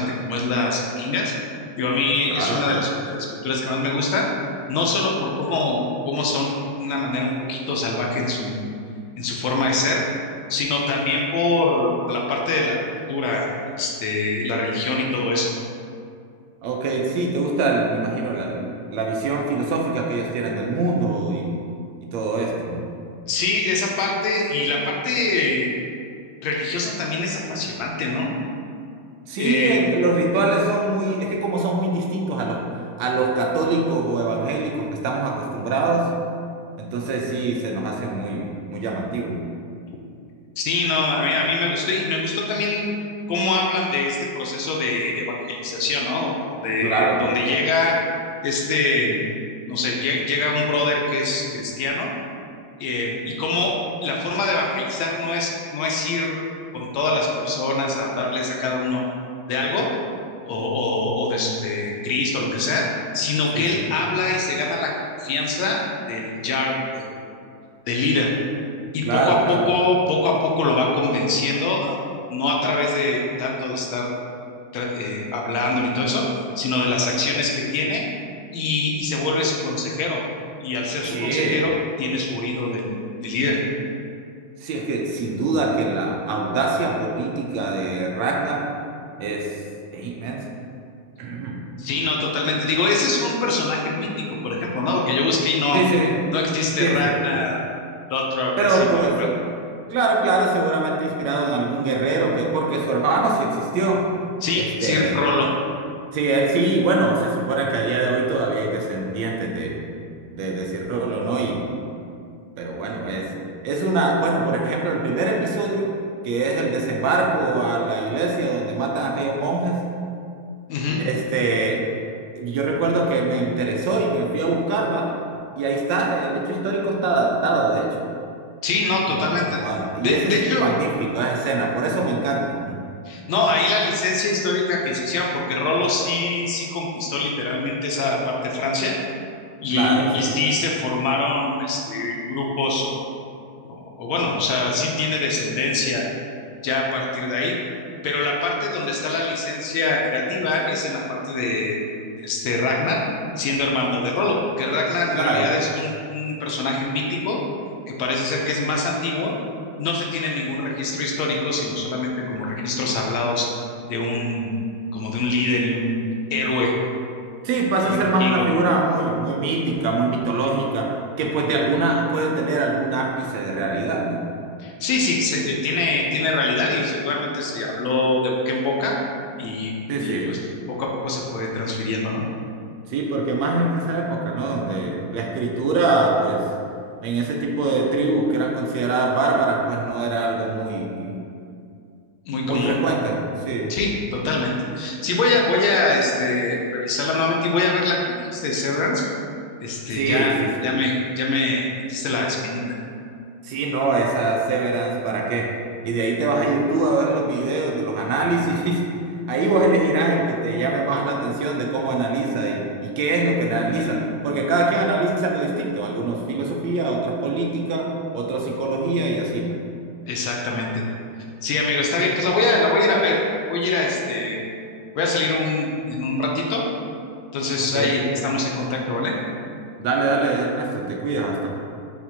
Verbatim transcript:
interesante como es las mingas. Digo, a mí es una Claro. de las las culturas que más me gusta, no solo por cómo cómo son una manera un poquito salvaje en su en su forma de ser, sino también por la parte de la cultura, este, la religión y todo eso. Ok, sí, te gusta, me imagino, la, la visión filosófica que ellos tienen del mundo y, y todo esto. Sí, esa parte y la parte religiosa también es apasionante, ¿no? Sí, Eh, eh, los rituales son muy, es que como son muy distintos a los, a los católicos o evangélicos que estamos acostumbrados, entonces sí se nos hace muy, muy llamativo. sí, no, a mí, a mí me gustó y me gustó también cómo hablan de este proceso de evangelización, ¿no? De Claro, donde llega este, no sé, lle- llega un brother que es cristiano eh, y cómo la forma de evangelizar no es, no es ir con todas las personas a hablarles a cada uno de algo o, o- o de, su- de Cristo o lo que sea, sino que él sí, habla y se gana la confianza del Jar, del líder. Y poco a claro, claro. poco, poco a poco lo va convenciendo, no a través de tanto de estar eh, hablando y todo eso, sino de las acciones que tiene y, y se vuelve su consejero. Y al ser su consejero, Sí, tiene su oído del, del líder. sí, es que sin duda que la audacia política de Ragnar es, es inmensa. Sí, no, totalmente. Digo, ese es un personaje mítico, por ejemplo, ¿no? Que yo busqué y Sí, no, no sí, existe sí, sí. Ragnar Lothbrok Pero así, por pues, ejemplo. claro, claro, seguramente inspirado en algún guerrero, que porque su hermano sí existió. Sí, sí, Este, Rolo. sí, él sí, bueno, se supone que a día de hoy todavía hay descendientes de, de, de ese pueblo, ¿no? Y, pero bueno, es, es una, bueno, por ejemplo, el primer episodio, que es el desembarco a la iglesia donde matan a aquellos monjes, Ujú. este, yo recuerdo que me interesó y me fui a buscarla, y ahí está, el hecho histórico está adaptado, de hecho. Sí, no, totalmente. Wow, y De, de es hecho, magnífico esa escena, por eso me encanta. no, ahí la licencia histórica que se hicieron, porque Rolo sí, sí conquistó literalmente esa parte de Francia y, Claro, y sí sí. se formaron este, grupos, o, o- o bueno, o sea, sí tiene descendencia ya a partir de ahí, pero la parte donde está la licencia creativa es en la parte de este Ragnar siendo hermano de Rolo, porque Ragnar en realidad Claro, es un, un personaje mítico que parece ser que es más antiguo, no se tiene ningún registro histórico, sino solamente como registros hablados de un, como de un líder y un héroe sí, pasa a ser más una vikingo. figura muy, muy mítica, muy mitológica, que pues de alguna puede tener algún ápice de realidad, ¿no? Sí, sí, se- tiene, tiene realidad y seguramente se habló de boca en boca y, Sí, y, pues sí. poco a poco se fue transfiriendo, ¿no? Sí, porque más en esa época, ¿no? Donde la escritura, pues, en ese tipo de tribus que eran consideradas bárbaras, pues no era algo muy, Muy muy común. frecuente, sí. Sí, totalmente. Sí, voy a, voy a este, revisarla nuevamente y voy a ver la que dijiste de Severance. Este, Sí, sí, ya, ya sí. me, ya me metiste la espinita. Sí, no, esa Severance, ¿para qué? Y de ahí te vas a YouTube a ver los videos de los análisis. Ahí vos elegirás el que te llame más la atención de cómo analiza y, y qué es lo que analiza. Porque cada quien analiza algo distinto. Algunos filosofía, otros política, otros psicología y así. Exactamente. Sí, amigo, está bien. Pues la voy a, la voy a ir a ver. Voy a ir a este. Voy a salir un, en un ratito. Entonces Ok. ahí estamos en contacto, ¿vale? Dale, dale, Ernesto, te cuidas hasta.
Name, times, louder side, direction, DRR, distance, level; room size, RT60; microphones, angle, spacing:
voice 1, 0.0-1.3 1.8-4.3 4.7-8.6 9.1-10.0 10.5-12.8 13.1-13.5 13.8-15.5 23.3-25.7 26.4-28.4 29.4-29.9 40.6-42.9 43.3-48.0 48.4-49.3 49.7-52.1 52.8-53.8 54.0-56.4 56.7-59.0 59.5-59.9 60.5-62.9 63.1-64.9 65.2-65.8 66.1-67.2 67.9-68.3 68.9-72.0 72.3-74.1 74.7-76.3 76.6-78.0 78.5-80.2 80.6-81.7 82.0-83.6 91.8-95.8 96.3-97.6 98.1-99.3 104.4-105.5 120.7-121.0 128.6-129.6 130.0-130.6 133.1-139.0 139.6-143.1 143.7-146.0 146.6-147.5 148.0-151.9 152.2-153.0 153.4-157.4 157.9-159.3 159.8-163.5 163.9-164.6 164.9-166.0 166.3-166.7 167.8-168.5 174.6-179.0 179.4-179.7 180.0-180.4 180.7-182.2 192.3-192.8 193.7-199.0 199.6-200.3 200.6-202.6 213.8-213.9 220.1-220.8 221.4-223.2 223.5-224.4 225.0-226.6 227.3-229.2, left 3 dB, 80° left, -1 dB, 1.4 m, -23 dB
voice 2, 2.3-2.6 16.6-21.6 22.0-22.8 29.3-32.6 33.0-36.1 36.8-39.4 46.8-47.3 63.5-63.6 69.0-69.7 81.1-81.7 84.6-88.7 89.2-89.5 89.9-90.4 91.2-91.6 95.7-96.2 96.8-97.2 98.6-99.2 99.9-104.1 104.5-105.2 106.1-109.8 110.3-111.7 112.6-113.3 113.6-119.8 121.0-121.8 122.4-125.2 125.6-128.0 129.2-132.8 139.7-140.4 155.1-155.5 167.4-170.9 171.2-174.2 179.9-180.4 182.9-186.4 187.0-191.2 192.4-193.7 199.9-200.7 203.4-205.5 205.8-208.9 209.3-214.0 214.2-219.6 227.6-227.9 229.8-231.5, right 3 dB, 75° right, 0 dB, 1.2 m, -23 dB
5.7 x 2.5 x 2.7 m, 2.4 s
omnidirectional pair, 2.3 m